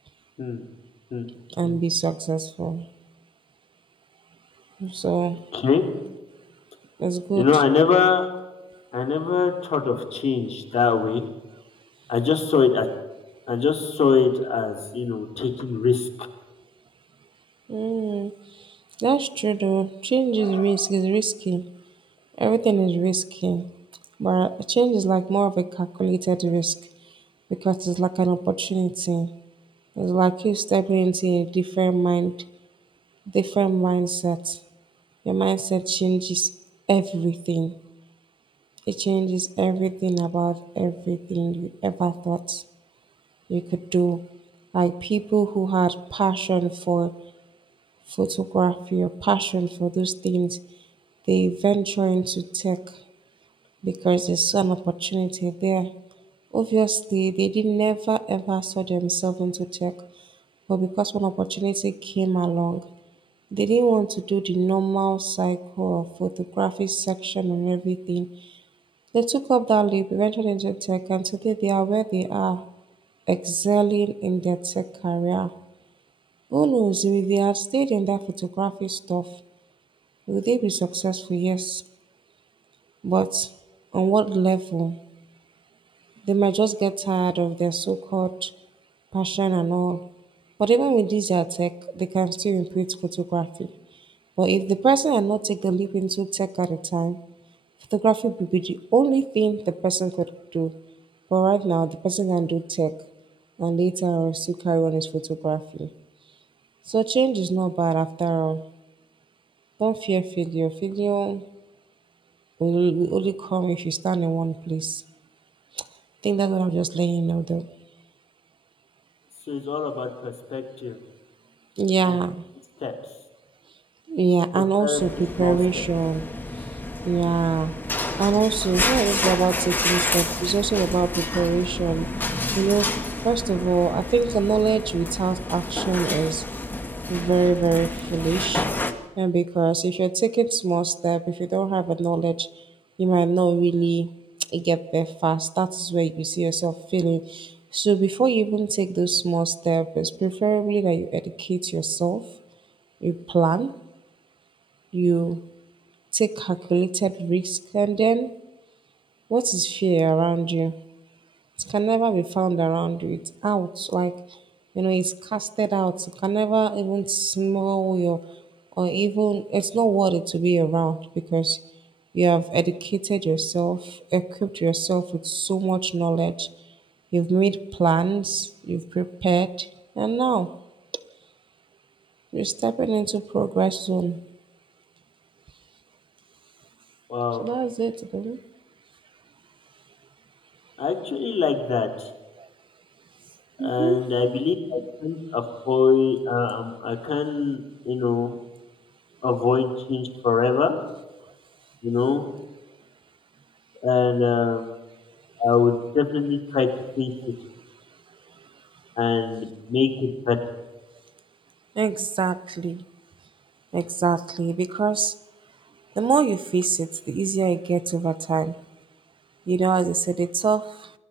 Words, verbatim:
mm, mm, and mm. be successful. So Okay. it's You know, good. I never, I never thought of change that way. I just saw it as, I just saw it as you know taking risk. Mm, that's true though. Change is risk is risky. Everything is risky. But change is like more of a calculated risk because it's like an opportunity. It's like you stepping into a different mind, different mindset. Your mindset changes everything. It changes everything about everything you ever thought you could do. Like people who had passion for photography or passion for those things, they venture into tech because they saw an opportunity there. Obviously, they did never ever saw themselves into tech, but because one opportunity came along, they didn't want to do the normal cycle of photography section and everything. They took up that leap, ventured into tech, and today they are where they are, excelling in their tech career. Who knows, if they had stayed in that photography stuff, will they be successful? Yes. But on what level? They might just get tired of their so called passion and all. But even with this their tech, they can still improve photography. But if the person had not take the leap into tech at the time, photography would be the only thing the person could do. But right now, the person can do tech and later on still carry on his photography. So change is not bad after all. Don't fear failure. Failure will will only come if you stand in one place. I think that's what I'm just letting you know though. So it's all about perspective Yeah, and steps. yeah, and also Prepared with small steps. preparation. Yeah, and also it's not just about taking steps, it's also about preparation. You know, first of all, I think the knowledge without action is very, very foolish. And because if you're taking small step, if you don't have a knowledge, you might not really get there fast. That is where you see yourself feeling. So before you even take those small steps, it's preferably that you educate yourself, you plan, you take calculated risk, and then what is fear around you? It can never be found around you. It's out, like you know, it's casted out. It can never even smell your, or even it's not worthy to be around because you have educated yourself, equipped yourself with so much knowledge. You've made plans, you've prepared, and now you're stepping into progress zone. So Wow. that's it, baby. I actually like that. And I believe I can't avoid, um, I can, you know, avoid change forever, you know, and um, I would definitely try to face it and make it better. Exactly, exactly. Because the more you face it, the easier it gets over time. You know, as I said, it's tough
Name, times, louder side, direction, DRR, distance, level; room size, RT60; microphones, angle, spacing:
voice 1, 1.6-2.8 4.8-5.4 7.0-7.6 17.7-18.3 18.6-18.7 19.0-21.6 22.4-23.7 24.2-26.7 27.6-29.3 30.0-32.3 33.3-34.6 35.2-36.5 36.9-37.7 38.9-42.6 43.5-44.2 44.7-47.1 48.1-50.6 51.3-53.0 53.8-55.9 56.5-59.9 60.7-62.8 63.5-66.3 66.6-68.5 69.1-72.6 73.3-75.5 76.5-79.2 80.3-81.8 83.0-83.5 83.9-85.0 86.2-88.5 89.1-90.0 90.6-93.7 94.4-97.2 97.9-100.3 100.5-100.7 101.3-102.9 103.6-105.9 106.9-108.6 109.8-111.4 112.6-115.0 115.7-115.8 116.2-117.7 121.8-122.4 124.1-126.2 127.0-127.7 128.2-132.9 133.2-136.4 137.1-138.7 139.2-142.5 143.0-144.1 144.5-152.2 153.0-153.7 154.9-155.4 156.1-158.3 159.3-160.7 161.6-164.1 164.7-168.2 168.8-171.0 171.3-171.6 172.1-176.5 177.1-179.7 180.0-180.5 182.3-184.2 187.4-188.4 192.4-192.5 193.6-194.0 211.8-212.8 213.7-215.1 216.0-218.6 219.5-220.9, right 5 dB, 45° right, 16 dB, 0.9 m, -23 dB
voice 2, 5.5-5.9 7.4-8.3 8.9-11.2 12.1-12.9 13.5-16.1 20.5-20.6 119.5-121.0 122.0-122.1 122.8-122.9 124.6-125.0 125.4-125.8 187.1-187.4 190.8-192.1 193.6-198.4 199.2-200.8 201.8-202.3 203.8-204.7 205.4-206.7 207.0-207.1 209.0-210.4, left 5 dB, 60° left, 5 dB, 3.2 m, -23 dB
sound 1, 125.0-138.9, left 2 dB, 15° left, 2.0 m, -29 dB
28.0 x 21.5 x 4.3 m, 1.0 s
wide cardioid pair, 115°, 12 cm